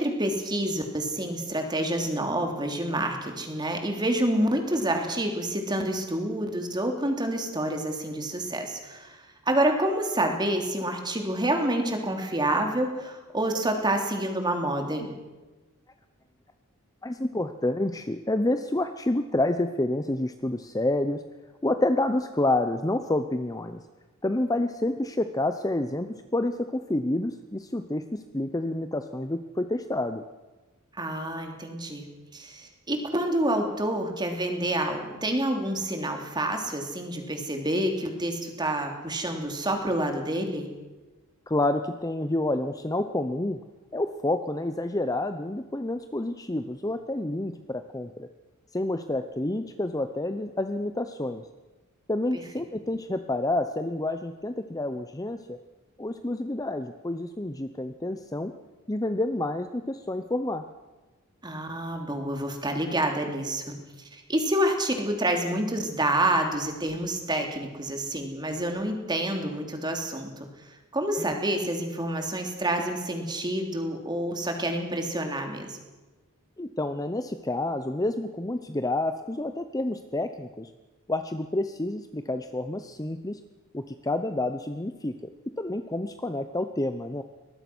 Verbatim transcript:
sempre pesquiso assim estratégias novas de marketing, né? E vejo muitos artigos citando estudos ou contando histórias assim de sucesso. Agora, como saber se um artigo realmente é confiável ou só está seguindo uma moda? O mais importante é ver se o artigo traz referências de estudos sérios ou até dados claros, não só opiniões. Também vale sempre checar se há exemplos que podem ser conferidos e se o texto explica as limitações do que foi testado. Ah, entendi. E quando o autor quer vender algo, tem algum sinal fácil assim de perceber que o texto está puxando só para o lado dele? Claro que tem, viu? Olha, um sinal comum é o foco, né, exagerado em depoimentos positivos ou até link para compra, sem mostrar críticas ou até li- as limitações. Também sempre Perfeito. tente reparar se a linguagem tenta criar urgência ou exclusividade, pois isso indica a intenção de vender mais do que só informar. Ah, bom, eu vou ficar ligada nisso. E se o artigo traz muitos dados e termos técnicos assim, mas eu não entendo muito do assunto? Como saber se as informações trazem sentido ou só querem impressionar mesmo? Então, né, nesse caso, mesmo com muitos gráficos ou até termos técnicos, o artigo precisa explicar de forma simples o que cada dado significa e também como se conecta ao tema, né?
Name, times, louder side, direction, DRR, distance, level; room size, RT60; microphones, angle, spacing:
voice 1, 0.0-15.1 30.9-32.1 32.3-40.7 61.4-63.8 64.1-70.3 70.9-75.8, right 1 dB, 20° right, 3 dB, 3.3 m, -28 dB
voice 2, 17.0-21.2 21.6-23.8 24.2-30.2 41.5-43.6 43.9-48.3 48.7-51.4 52.1-55.6 56.0-58.5 58.9-60.6 71.2-71.3 76.6-80.7 81.1-83.4 83.7-85.3 85.6-87.2, left 1 dB, 15° left, 9 dB, 0.8 m, -29 dB
23.0 x 19.5 x 6.2 m, 1.2 s
head